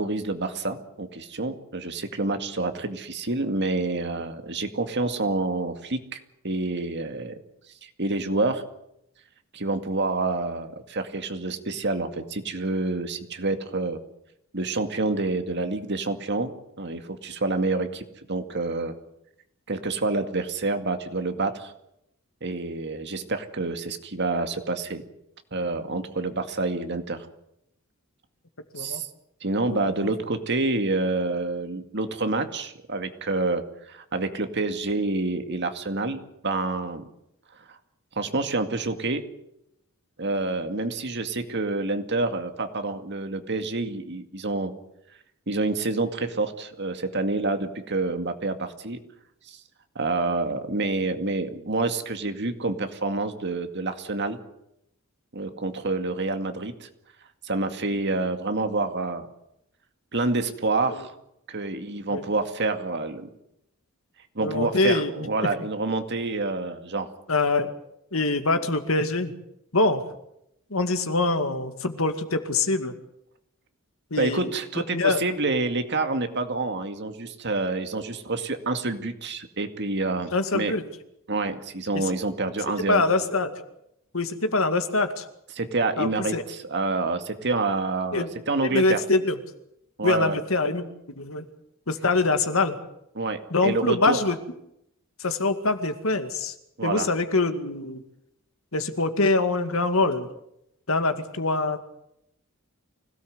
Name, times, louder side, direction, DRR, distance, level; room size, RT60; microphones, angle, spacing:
voice 1, 0.0-6.2 6.4-7.4 7.8-8.6 9.5-14.0 14.5-16.5 16.8-18.9 19.7-21.7 22.4-25.0 25.5-27.3 28.8-29.1 29.4-37.0 37.7-37.8 38.2-39.3 40.2-44.7 45.5-49.0 49.5-49.6 50.0-54.4 55.3-56.9 57.4-59.3 60.1-61.1 61.5-63.3 64.4-67.1 74.2-80.8 81.3-83.1 85.5-89.0 90.0-90.4 93.2-94.2 96.8-97.1, right 3 dB, 55° right, 7 dB, 2.2 m, -28 dB
voice 2, 29.7-30.1 60.9-61.0 62.1-62.3 64.4-65.3 67.3-67.7 68.1-69.3 69.7-70.0 70.7-72.9 74.1-74.5 74.9-75.3 80.3-80.8 81.9-82.1 82.9-83.6 84.1-85.3 86.0-86.4 88.1-88.3 88.6-89.4 90.0-90.9 91.2-91.4 91.9-92.8 93.5-94.4 95.2-96.5 96.8-98.0 98.7-100.3 100.9-101.8, left 3 dB, 65° left, 8 dB, 2.2 m, -24 dB
25.0 x 17.5 x 8.0 m, 0.80 s
head